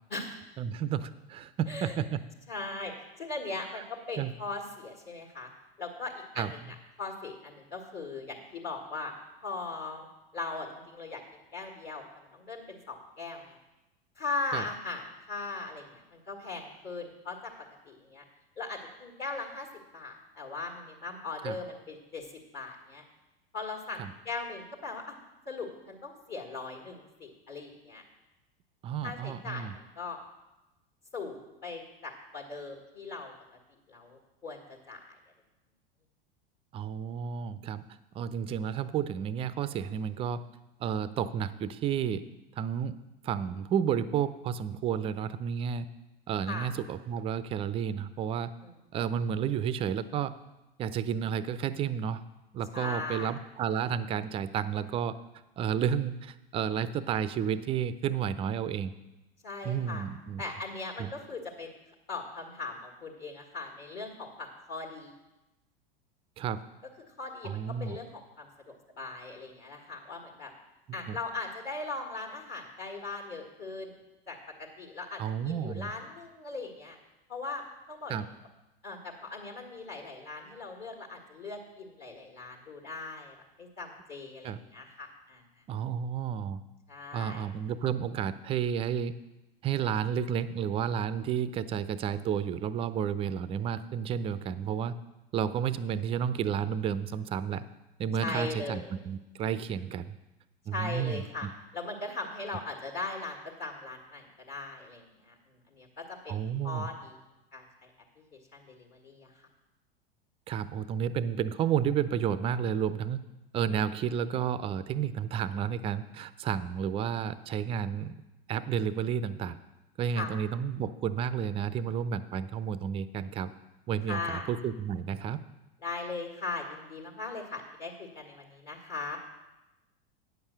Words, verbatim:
ตอนนั้นตก ใช่ ซึ่งอันเนี้ยมันก็เป็นขครับ ้อเสีย ใช่ไหมคะ แล้วก็อีกอคัรนับ หนึ่งอะ ข้อเสียอีกอันหนึ่ง ก็คืออย่างที่บอกว่า พอเราอะ จริง ๆ เราอยากกินแก้วเดียว มันต้องเบิ้ลเป็น สอง แก้ว ค่าครับ อาหาร ค่าอะไรอย่างเงี้ย มันก็แพงขึ้น เพราะจากปกติ อย่างเงี้ย เราอาจจะกินแก้วละ ห้าสิบ บาท แต่ว่า มินิมัมออรดับ ร์ มันเป็น เจ็ดสิบ บาท เงี้ย พอเราสั่งครับ แก้วหนึ่ง ก็แปลว่า อ้าว สรุปฉันต้องเสีย ร้อยหนึ่ง สิ อะไรอย่างเงี้ย อ้ค่าใช้จ่าอ ๆ ๆ ยมันก็สูงไปหนักกว่าเดิมที่เรา ปกติแล้วควรจะจ่าย อะไรอย่างงี้ อ๋อ ครับ เออ จริง ๆ แล้วถ้าพูดถึงในแง่ข้อเสียเนี่ยมันก็ เอ่อ ตกหนักอยู่ที่ทั้งฝั่งผู้บริโภคพอสมควรเลยเนาะ ทั้งในแง่ เอ่อ ใคน่แง่ะ สุขภาพแล้วก็แคลอรีเนาะ เพราะว่า อืม เอ่อ มันเหมือนเราอยู่เฉย ๆ แล้วก็อยากจะกินอะไรก็แค่จิ้มเนาะ แล้วใชก็ไปรับ่ ภาระทางการจ่ายตังค์ แล้วก็ เอ่อ เรื่อง เอ่อ ไลฟ์สไตล์ชีวิตที่เคลื่อนไหวน้อยเอาเอง ใช่อืค่ะ ม แต่อันเนี้ยๆ ครับ มันก็คือจะเป็น ค ตอบคำถามของคุณเองอะค่ะ ในเรื่องของฝั่งข้อดี ครับ ก็คือข้อดีอ๋อ มันก็เป็นเรื่องของความสะดวกสบาย อะไรอย่างเงี้ยแหละค่ะ ว่าเหมือนแบบ อะ ครัเบ ราอาจจะได้ลองร้านอาหารใกล้บ้านเยอะขึ้น จากปกติเราอาจอ๋จะกินอยู่ร้าอ นหนึ่ง อะไรอย่างเงี้ย เพราะว่าต้องบอกครับ อย่างงี้ ก เอ่อ แต่พออันเนี้ยมันมีหลาย ๆ ร้านให้เราเลือก เราอาจจะเลือกกินหลาย ๆ ร้านดูได้ แบบไม่จำเจ อะไรครับ อย่างเงี้ยค่ะ อา อ๋อ ใชอา ๆ มั่ นก็เพิ่มโอกาสให้ ให้ ให้ร้านเล็ก ๆ หรือว่าร้านที่กระจาย ๆ ตัวอยู่รอบ ๆ บริเวณเราได้มากขึ้นเช่นเดียวกัน เพราะว่าเราก็ไม่จำเป็นที่จะต้องกินร้านเดิม ๆ ซ้ำ ๆ แหละ ในเมื่ใชอ่ค่าใช้จ่ายมันเลย ใกล้เคียงกัน อืใช่เลยค่ะ ม แล้วมันก็ทำให้เรคราับ อาจจะได้ร้านประจำร้านใหม่ก็ได้ อะไรอย่างเงี้ย อืม อันเนี้ยก็จะเป็อ๋นข้ออ ดีของการใช้แอปพลิเคชันดิลิเวอรีอะค่ะ ครับ โอ้ ตรงนี้เป็น เป็นข้อมูลที่เป็นประโยชน์มากเลย รวมทั้ง เอ่อ แนวคิดแล้วก็ เอ่อ เทคนิคต่าง ๆ เนาะในการสั่ง หรือว่าใช้งานแอปดิลิเวอรีต่าง ๆ ก็ยังคไง่ตรงะ นี้ต้องขอบคุณมากเลยนะที่มาร่วมแบ่งปันข้อมูลตรงนี้กันครับ ไว้คมี่โอกาสพูดะ คุยกันใหม่นะครับ ได้เลยค่ะ ยินดีมาก ๆ เลยค่ะที่ได้คุยกันในวันนี้นะคะ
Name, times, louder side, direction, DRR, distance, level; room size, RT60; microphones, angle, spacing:
voice 1, 0.6-2.2 4.2-4.3 6.4-6.5 14.5-14.6 21.4-21.6 24.0-24.1 28.8-29.7 36.7-37.8 38.2-40.4 40.8-42.2 42.6-43.0 43.2-45.9 46.3-48.5 48.9-50.3 50.8-52.2 52.5-55.2 55.6-58.9 59.6-60.4 61.0-61.1 66.4-66.6 67.4-68.0 71.1-71.2 75.2-75.9 78.1-78.2 84.4-84.6 85.7-86.6 87.1-89.1 89.6-95.0 95.3-97.6 98.0-100.2 100.7-101.2 106.3-106.9 110.5-113.2 113.5-118.2 118.5-119.6 120.0-123.5 123.9-125.4, right 8 dB, 20° right, 15 dB, 0.4 m, -31 dB
voice 2, 2.5-5.5 5.8-6.6 7.0-9.2 9.4-10.1 10.3-13.6 14.1-17.5 17.8-18.2 18.6-19.7 19.9-23.0 23.5-25.2 25.4-28.0 29.0-30.2 31.1-33.3 33.9-35.1 46.5-46.7 48.6-48.7 52.7-53.4 59.4-60.1 60.4-61.7 62.1-65.2 67.1-70.5 70.9-73.9 74.3-77.0 77.3-78.2 78.8-85.4 86.9-87.5 98.2-99.0 100.7-101.5 101.7-107.2 107.5-107.9 108.3-109.5 120.1-120.3 124.1-124.5 125.8-129.2, left 3 dB, 35° left, 1 dB, 1.6 m, -39 dB
9.3 x 7.1 x 6.5 m, 1.0 s
figure-of-eight pair, 90°, 30 cm